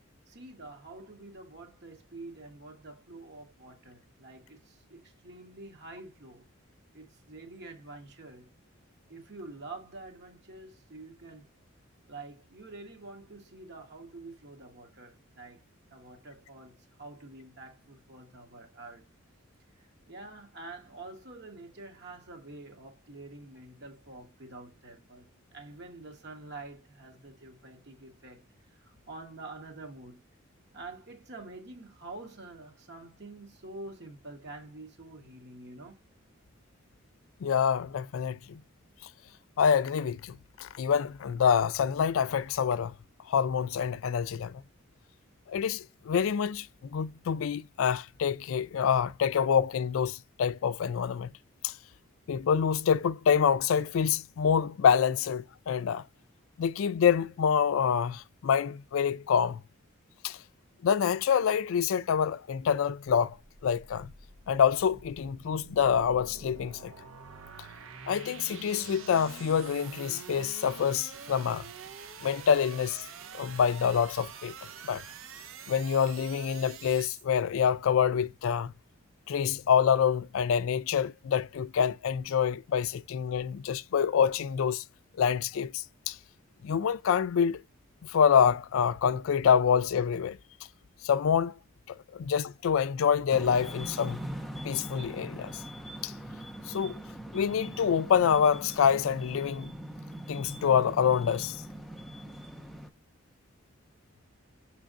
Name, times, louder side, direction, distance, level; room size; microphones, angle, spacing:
voice 1, 0.3-6.4 6.9-8.5 9.1-11.5 12.1-15.6 15.9-19.1 20.1-25.3 25.5-28.4 28.8-30.2 30.7-36.0, right 2 dB, 50° right, 1.3 m, -47 dB
voice 2, 37.4-38.6 39.6-42.9 43.3-44.6 45.5-51.3 51.6-51.7 52.3-56.0 56.6-59.6 60.2-60.4 60.8-63.4 63.6-64.1 64.5-66.9 68.1-71.7 72.2-73.0 73.3-74.5 74.8-75.0 75.7-78.7 79.3-84.8 85.2-86.2 86.6-87.6 88.0-90.4 91.0-91.5 91.9-94.2 94.6-95.5 96.0-96.1 96.7-96.9 97.3-99.7 100.3-101.6, left 7 dB, 70° left, 0.3 m, -26 dB
sound 1, 63.1-77.3, right 6 dB, 65° right, 0.7 m, -46 dB
sound 2, 93.3-102.9, right 1 dB, ahead, 0.5 m, -42 dB
6.3 x 3.2 x 2.5 m
head